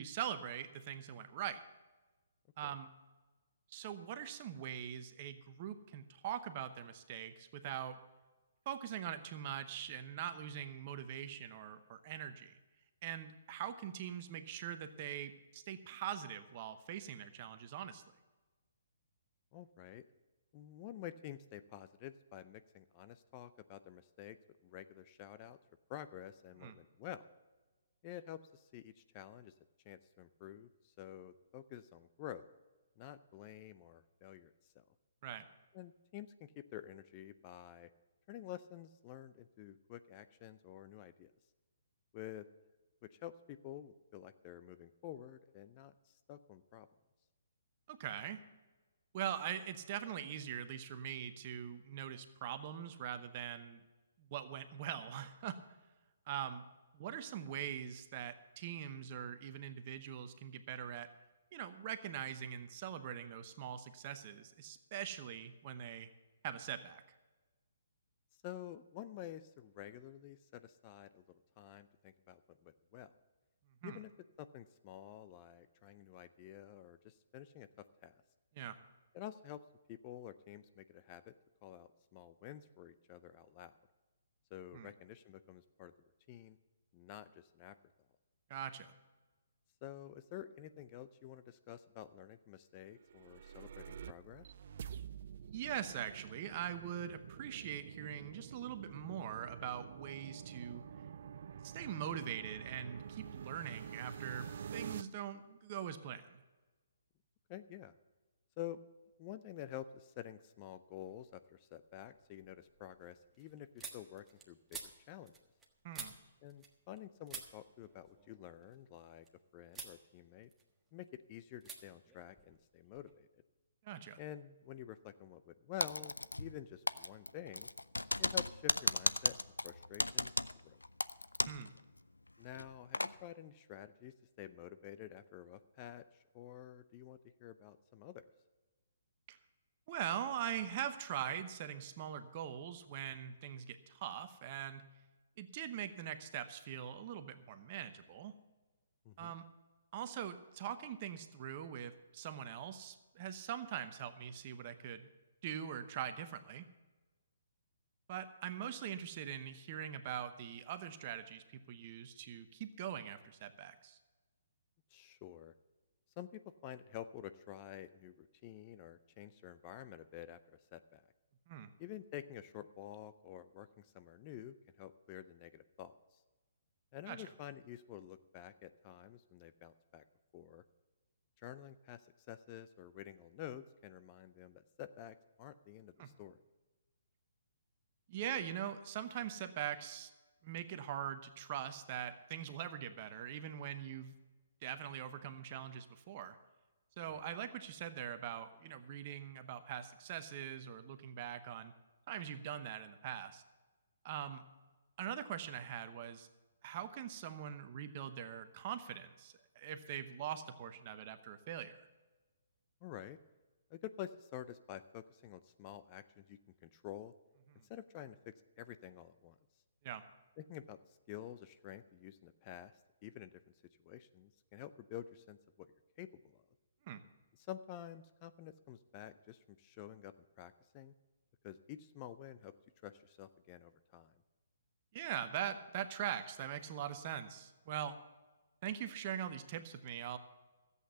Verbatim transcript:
you celebrate the things that went right. Okay. Um, so what are some ways a group can talk about their mistakes without focusing on it too much and not losing motivation or, or energy? And how can teams make sure that they stay positive while facing their challenges honestly? All right. One way teams stay positive is by mixing honest talk about their mistakes with regular shout outs for progress and what Hmm. went well. It helps to see each challenge as a chance to improve, so the focus is on growth, not blame or failure itself. Right. And teams can keep their energy by turning lessons learned into quick actions or new ideas, with which helps people feel like they're moving forward and not stuck on problems. Okay. Well, I, it's definitely easier, at least for me, to notice problems rather than what went well. um, what are some ways that teams or even individuals can get better at, you know, recognizing and celebrating those small successes, especially when they have a setback? So, one way is to regularly set aside a little time to think about what went well, even Hmm. if it's something small like trying a new idea or just finishing a tough task. Yeah. It also helps when people or teams make it a habit to call out small wins for each other out loud. So Hmm. recognition becomes part of the routine, not just an afterthought. Gotcha. So, is there anything else you want to discuss about learning from mistakes or celebrating progress? Yes, actually, I would appreciate hearing just a little bit more about ways to stay motivated and keep learning after things don't go as planned. Okay, yeah. So, one thing that helps is setting small goals after setbacks so you notice progress even if you're still working through bigger challenges. Hmm. And finding someone to talk to about what you learned, like a friend or a teammate, can make it easier to stay on track and stay motivated. Gotcha. And when you reflect on what went well, even just one thing, it helps shift your mindset from frustration to growth. Hmm. Now, have you tried any strategies to stay motivated after a rough patch, or do you want to hear about some others? Well, I have tried setting smaller goals when things get tough, and it did make the next steps feel a little bit more manageable. hmm Um, Also, talking things through with someone else has sometimes helped me see what I could do or try differently. But I'm mostly interested in hearing about the other strategies people use to keep going after setbacks. Sure. Some people find it helpful to try a new routine or change their environment a bit after a setback. Hmm. Even taking a short walk or working somewhere new can help clear the negative thoughts. And others Gotcha. find it useful to look back at times when they've bounced back before. Journaling past successes or reading old notes can remind them that setbacks aren't the end of the Hmm. story. Yeah, you know, sometimes setbacks make it hard to trust that things will ever get better, even when you've definitely overcome challenges before. So Right. I like what you said there about, you know, reading about past successes or looking back on times you've done that in the past. Um, Another question I had was, how can someone rebuild their confidence if they've lost a portion of it after a failure? All right. A good place to start is by focusing on small actions you can control Mhm. instead of trying to fix everything all at once. Yeah. Thinking about the skills or strength you used in the past, even in different situations, can help rebuild your sense of what you're capable of. Hmm. And sometimes confidence comes back just from showing up and practicing because each small win helps you trust yourself again over time. Yeah, that that tracks. That makes a lot of sense. Well, thank you for sharing all these tips with me. I'll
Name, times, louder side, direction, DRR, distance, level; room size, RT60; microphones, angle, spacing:
voice 1, 0.0-1.6 2.6-2.9 3.7-8.0 8.7-12.6 13.0-18.0 26.6-26.8 35.2-35.5 47.9-48.4 49.1-53.8 54.2-55.6 56.3-56.6 56.9-61.1 61.5-66.1 66.4-67.0 73.8-74.0 78.5-78.8 84.7-84.9 88.5-88.9 95.4-100.8 101.6-106.2 115.8-116.1 123.8-124.2 131.5-131.7 139.3-139.4 139.9-144.8 145.4-148.3 149.2-149.4 149.9-155.1 155.4-156.6 158.1-164.0 171.5-171.7 177.1-177.2 186.0-186.1 188.1-190.1 190.4-194.1 194.6-196.4 197.0-201.7 202.1-203.4 204.0-204.4 205.0-206.3 206.6-211.9 219.8-220.0 226.8-227.0 234.9-238.0 238.6-240.2, right 10 dB, 40° right, 10 dB, 0.9 m, -42 dB
voice 2, 19.5-20.0 20.5-24.4 24.6-25.6 25.9-27.2 28.0-29.5 29.9-32.4 33.0-34.8 35.7-37.9 38.3-41.3 42.1-42.5 43.0-45.9 46.3-46.9 68.4-73.1 73.8-74.1 74.4-78.1 79.1-79.6 79.9-81.3 81.6-83.7 84.5-85.9 86.3-86.6 86.9-87.8 89.8-94.5 107.5-107.9 108.6-108.8 109.2-114.8 115.1-115.3 116.4-119.3 119.5-120.5 120.9-123.3 124.2-127.7 128.2-129.4 129.6-130.3 130.6-130.8 132.4-138.3 149.0-149.3 164.9-165.5 166.2-166.3 166.6-171.0 171.8-175.9 176.9-180.0 180.3-180.6 181.4-186.4 197.0-197.3 212.8-213.2 213.7-217.1 217.7-219.4 220.4-222.7 223.0-223.4 223.8-225.7 226.0-226.3 227.4-230.9 231.4-232.5 232.8-234.1, left 12 dB, 30° left, 12 dB, 0.5 m, -50 dB
sound 1, 93.0-105.0, right 8 dB, 55° right, 0.4 m, -48 dB
sound 2, 111.0-111.6 111.9-117.0 117.3-119.3 119.7-120.0 120.4-121.1 121.6-121.8 122.1-123.1, right 4 dB, 10° right, 1.4 m, -51 dB
Typing, 125.8-126.6 126.9-131.7 132.0-132.1 132.5-133.1, left 2 dB, 90° left, 0.3 m, -35 dB
13.5 x 8.2 x 6.9 m, 1.2 s
figure-of-eight pair, 135°, 0 cm